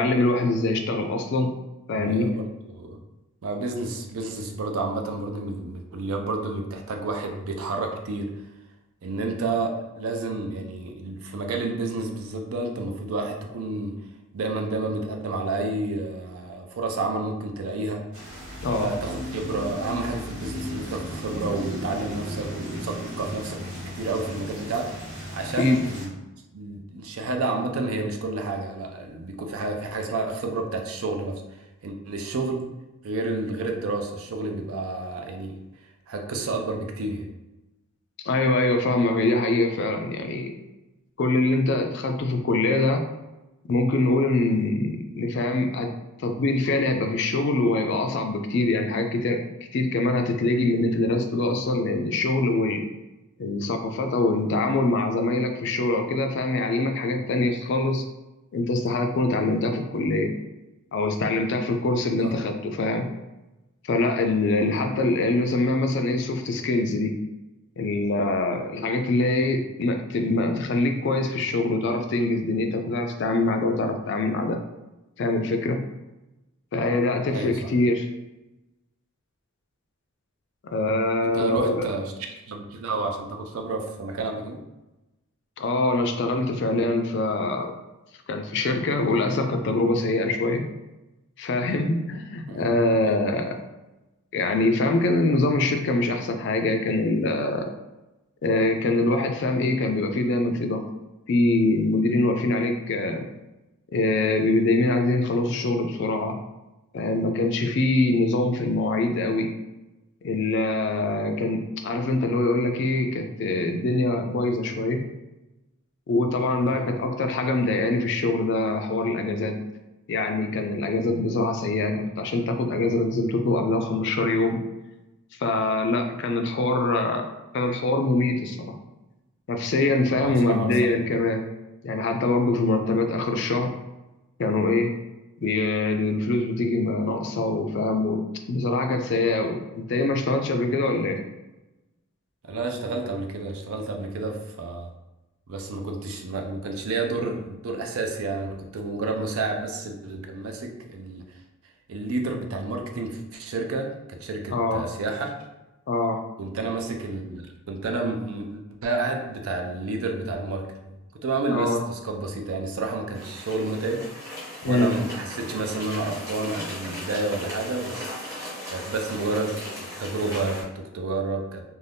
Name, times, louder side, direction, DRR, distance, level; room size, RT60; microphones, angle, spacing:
voice 1, 0.0-1.5 1.9-2.3 18.6-18.9 25.6-25.8 38.2-40.6 41.2-43.0 43.7-45.9 46.2-49.4 49.7-52.8 53.4-58.0 58.5-60.3 60.9-63.1 63.8-67.1 67.8-74.6 75.2-75.8 76.7-78.1 80.7-81.9 85.6-87.8 88.3-90.6 91.4-93.5 94.3-97.7 98.4-100.8 101.3-103.3 103.9-106.4 106.9-109.5 110.2-115.0 116.1-119.6 120.1-124.6 125.4-127.3 127.5-128.8 129.5-131.4 131.8-133.7 134.4-134.9 135.4-138.2 138.5-141.2 154.5-154.8 155.9-156.2 161.5-161.8 164.6-164.9, left 2 dB, 50° left, 5 dB, 0.3 m, -24 dB
voice 2, 1.9-3.0 3.4-8.3 9.0-13.9 14.3-18.0 18.7-23.6 23.9-26.2 26.5-32.6 33.0-35.6 36.1-37.3 62.2-62.3 64.6-64.8 69.4-69.5 77.3-77.5 81.2-82.1 82.5-84.6 92.5-92.6 93.0-93.2 116.6-116.9 122.7-122.8 130.2-130.7 142.4-144.9 145.5-151.2 151.9-155.3 156.4-160.9 161.2-164.1 164.6-168.1 168.7-171.6, right 3 dB, 75° right, 3 dB, 0.4 m, -30 dB
sound 1, 18.1-26.1, equal, 90° right, 1.1 m, -35 dB
sound 2, 163.1-170.6, left 1 dB, 15° right, 0.7 m, -37 dB
2.6 x 2.3 x 3.3 m, 0.99 s
head